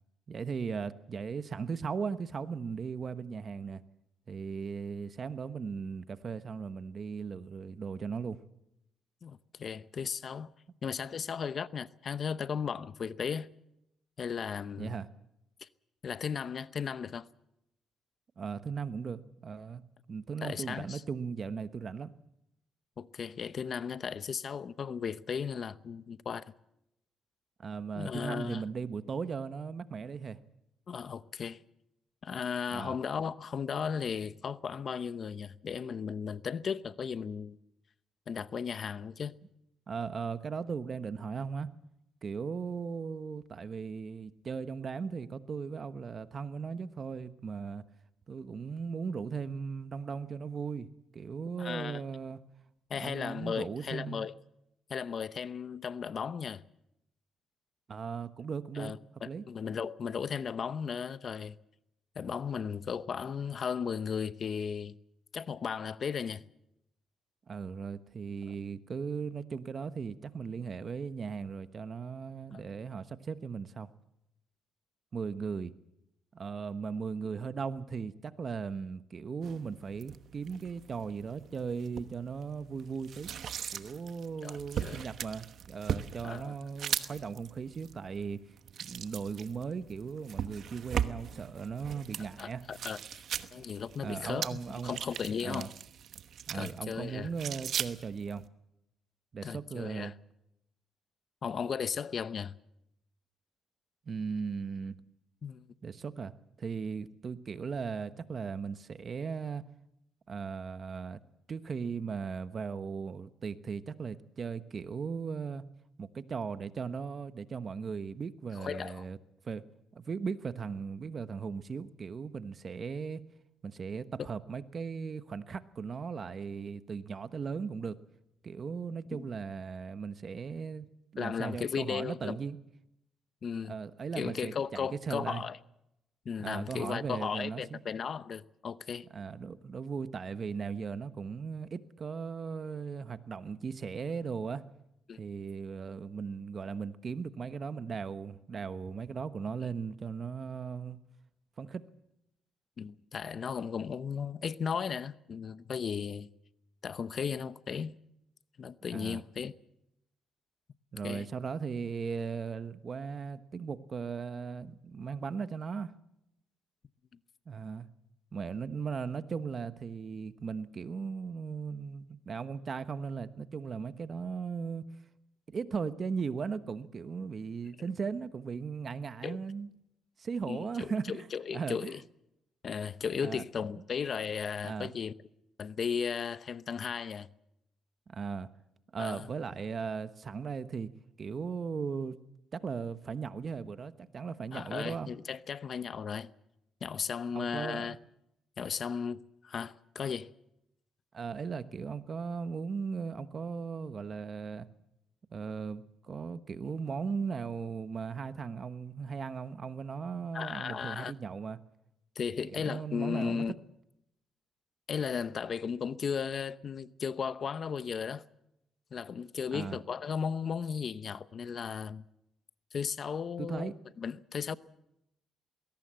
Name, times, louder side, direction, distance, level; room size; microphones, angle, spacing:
voice 1, 0.3-3.8 4.3-8.4 14.8-15.1 18.4-19.8 20.1-22.1 27.6-30.4 32.7-33.0 39.9-41.7 42.2-47.8 48.3-50.9 51.1-52.4 52.9-54.3 57.9-58.9 59.3-59.4 67.5-73.9 75.1-75.7 76.3-83.3 83.7-88.4 88.8-92.6 94.0-95.0 95.4-95.7 96.5-98.5 99.3-100.1 104.1-105.0 105.8-109.6 110.3-111.2 111.5-115.7 116.0-119.2 119.4-119.6 119.9-123.2 123.6-128.0 128.4-130.8 131.1-132.6 133.7-135.4 136.4-137.8 139.1-144.6 145.2-151.0 151.6-151.9 158.9-159.2 160.9-165.9 167.5-167.9 168.3-174.9 175.5-179.7 180.2-181.9 183.2-183.4 184.6-184.9 188.1-188.5 188.9-190.9 191.2-192.2 192.5-195.1 197.3-198.0 201.1-204.7 205.3-211.6 212.4-213.4 219.5-219.8 223.4-223.7, right 5 dB, 45° right, 1.1 m, -37 dB
voice 2, 9.2-10.5 10.8-13.5 14.2-15.0 15.6-15.7 16.0-17.3 20.4-21.0 23.0-26.5 28.0-28.6 30.9-31.6 32.2-37.6 38.3-39.3 51.6-52.0 52.9-54.3 54.9-56.6 58.8-61.6 62.2-65.0 65.3-66.4 72.5-72.6 84.4-85.1 86.2-86.6 92.2-93.0 93.5-95.7 96.5-97.3 99.4-100.1 101.4-102.5 105.4-105.7 118.6-119.1 129.1-129.3 131.2-132.4 133.4-133.7 134.2-135.6 136.2-139.1 145.1-145.2 152.8-156.3 156.8-157.9 158.6-159.5 161.0-161.3 179.2-179.4 180.5-182.0 182.6-185.1 185.6-187.3 189.0-189.3 194.5-196.3 196.8-198.0 198.6-200.3 210.3-211.1 212.2-213.5 214.9-218.2 218.9-222.0 222.7-224.5, left 6 dB, 50° left, 0.7 m, -36 dB
sound 1, 79.4-98.5, right 8 dB, 65° right, 1.1 m, -40 dB
21.0 x 18.0 x 7.6 m
cardioid pair, 90°, 0 cm